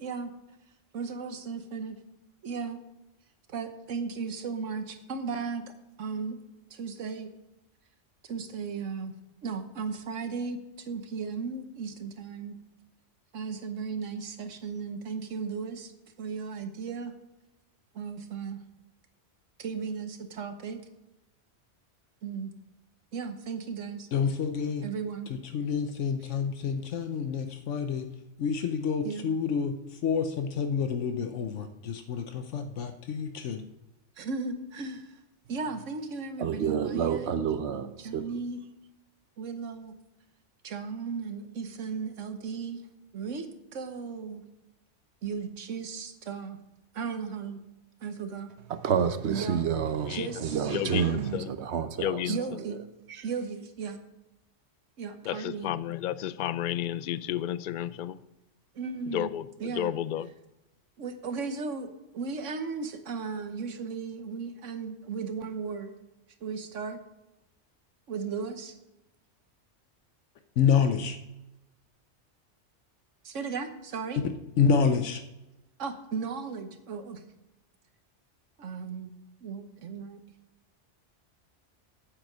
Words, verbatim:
Yeah, we're supposed to finish. Yeah, but thank you so much. I'm back on Tuesday. Tuesday, uh, no, on Friday, two p m Eastern Time. That was a very nice session, and thank you, Louis, for your idea of uh, giving us a topic. Mm. Yeah, thank you guys. Don't forget everyone to tune in same time, same channel next Friday. We usually go yeah. two to four. Sometimes we go a little bit over. Just want to confirm. Back to you, Chen. Yeah, thank you, everybody. Aloha, aloha. Johnny, Willow, John, and Ethan, L D, Rico. You just uh, I don't know how. I forgot. I possibly yeah. see y'all in y'all teams at the haunted Yogi. Yogi. Yogi, yeah. Yeah. That's his Pomer that's his Pomeranian's YouTube and Instagram channel. Mm-hmm. Adorable, yeah. adorable dog. We, okay, so we end uh usually we end with one word. Should we start with Louis? Knowledge. Say it again, sorry. Knowledge. Oh, knowledge. Oh, okay. Um, what am I?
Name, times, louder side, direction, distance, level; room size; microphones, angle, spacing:
voice 1, 0.9-2.0 2.4-2.8 3.5-5.6 6.0-6.4 6.7-7.3 8.2-9.1 9.4-12.6 13.3-15.9 16.2-17.1 17.9-18.6 19.6-20.8 22.2-22.5 23.1-24.1 24.8-25.3 26.2-26.3 29.0-29.2 34.2-35.2 35.5-37.3 38.0-38.6 39.4-39.9 40.6-42.8 43.1-43.5 43.7-44.4 45.2-46.6 46.9-47.6 48.0-48.5 49.3-49.6 50.1-50.7 52.3-52.8 53.2-54.0 55.0-55.7 58.7-59.3 59.6-59.9 61.0-61.9 62.1-65.9 66.4-67.0 68.1-68.8 73.2-74.2 75.8-77.2 78.6-79.1 79.4-80.2, right 5 dB, 90° right, 1.4 m, -35 dB
voice 2, 24.1-24.9 25.3-28.1 28.4-29.7 30.0-33.6 70.6-71.2 74.6-75.2, left 6 dB, 80° left, 1.1 m, -28 dB
voice 3, 36.4-38.2 48.7-52.4 52.7-52.8, right 7 dB, 70° right, 1.0 m, -29 dB
voice 4, 50.7-51.5 52.0-52.4 55.2-58.2 59.1-60.3, left 11 dB, 60° left, 0.5 m, -32 dB
8.6 x 8.0 x 6.1 m
omnidirectional pair, 1.2 m